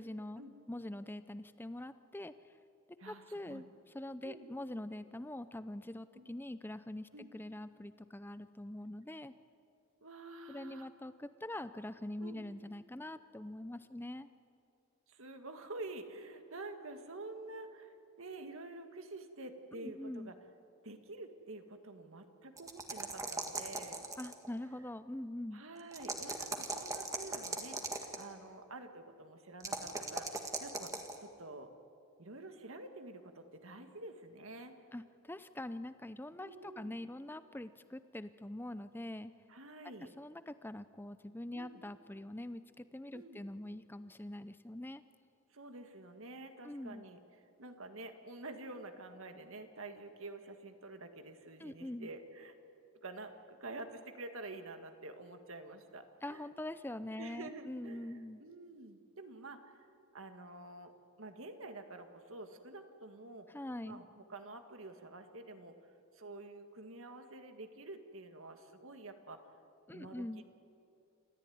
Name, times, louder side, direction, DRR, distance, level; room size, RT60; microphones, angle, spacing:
voice 1, 0.0-0.4 0.7-2.3 3.1-3.7 3.9-9.3 10.5-14.3 19.7-20.3 24.2-25.6 34.9-39.3 39.8-45.0 46.6-47.0 51.6-52.1 56.2-58.4 63.5-64.0 69.9-70.4, left 1 dB, 10° left, 13 dB, 0.6 m, -44 dB
voice 2, 3.0-3.6 4.2-4.5 6.2-6.3 7.1-7.3 10.0-10.9 12.2-12.4 15.1-20.3 20.8-24.0 25.5-30.9 31.2-31.7 32.2-34.8 36.4-37.0 39.5-40.1 41.5-41.8 43.1-43.4 45.5-47.2 47.6-52.5 53.0-56.6 57.2-59.9 60.1-60.9 61.2-63.5 63.8-65.7 66.1-69.5 69.9-70.4, right 2 dB, 65° right, 7 dB, 1.8 m, -49 dB
sound 1, 22.6-24.5 25.9-28.2 29.6-31.2, right 3 dB, 15° right, 1.6 m, -39 dB
28.0 x 14.0 x 9.4 m, 2.5 s
head